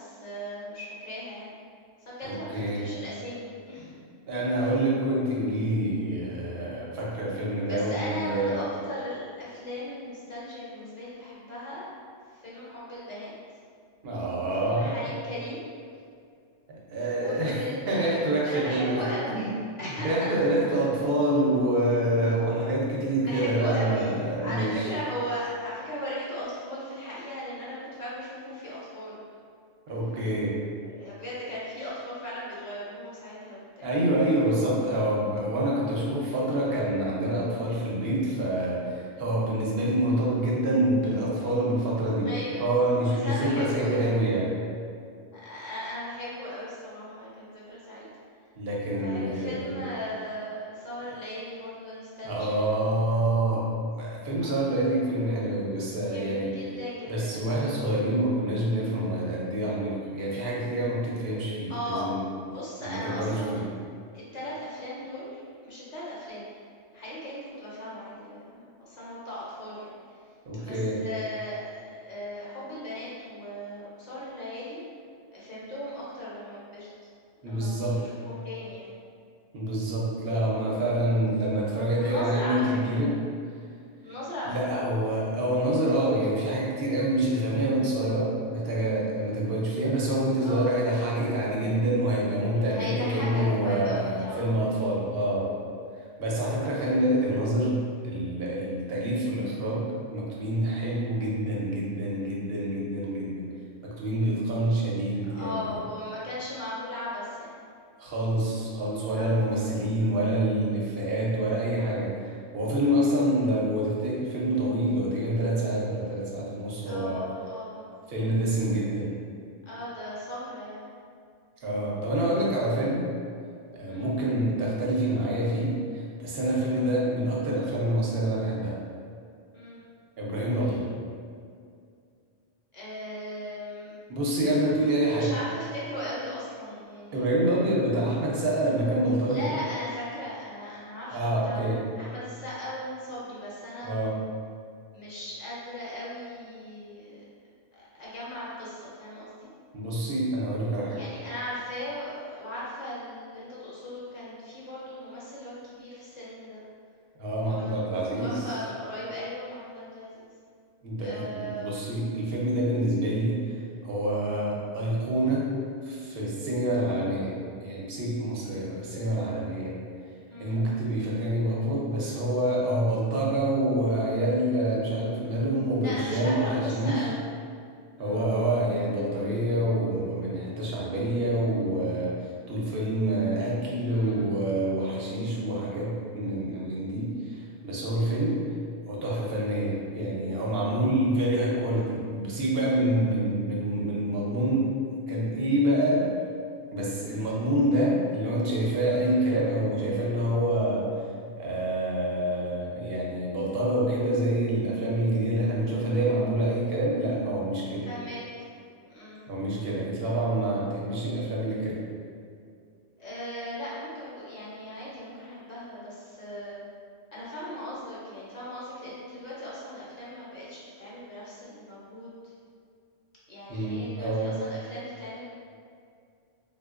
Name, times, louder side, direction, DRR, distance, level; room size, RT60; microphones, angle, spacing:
voice 1, 0.0-1.6 2.0-4.0 4.4-4.5 7.7-11.9 12.3-13.6 14.5-15.7 17.1-19.5 19.8-20.8 23.3-29.2 30.9-33.9 34.2-34.3 35.7-35.9 42.2-42.7 43.1-44.1 45.3-48.1 48.9-52.8 54.4-54.7 56.1-57.4 61.7-62.2 62.5-63.6 64.1-66.6 66.9-70.2 70.5-74.8 75.3-77.1 77.4-78.9 80.6-80.7 82.0-83.0 84.0-84.9 90.4-90.8 92.7-94.5 105.3-107.6 109.1-109.5 110.0-110.2 112.8-113.1 116.8-117.9 119.6-120.9 123.9-124.1 129.5-129.8 130.6-130.8 132.7-134.0 135.1-137.3 139.3-141.7 142.0-144.1 144.9-147.2 147.7-149.5 150.9-156.6 157.5-157.7 158.1-160.3 161.0-161.9 170.3-170.6 175.8-177.3 178.0-178.3 183.9-184.3 189.0-189.3 198.9-199.2 207.8-208.5 208.8-209.3 213.0-216.6 217.1-222.3 223.3-225.3, equal, 45° left, -8 dB, 0.7 m, -38 dB
voice 2, 2.2-2.8 4.3-8.6 14.0-14.9 16.7-19.5 20.0-24.9 29.9-30.6 33.8-44.5 48.6-49.8 52.2-53.6 54.0-56.5 57.1-62.3 62.8-63.6 70.5-71.0 77.4-78.0 79.5-83.2 84.5-95.5 96.2-103.5 103.8-105.7 108.0-117.2 118.1-119.1 121.6-123.1 123.7-128.8 130.2-130.9 134.1-135.3 137.1-139.5 141.1-141.8 143.8-144.2 149.7-151.0 157.2-158.4 160.8-163.6 163.8-165.5 165.8-167.3 167.6-169.7 170.4-177.1 178.0-188.4 188.8-194.7 195.1-196.1 196.7-200.9 201.4-207.9 209.3-211.8 223.5-224.4, right 1 dB, 65° right, -4 dB, 0.8 m, -27 dB
3.5 x 2.2 x 2.4 m, 2.3 s
omnidirectional pair, 1.2 m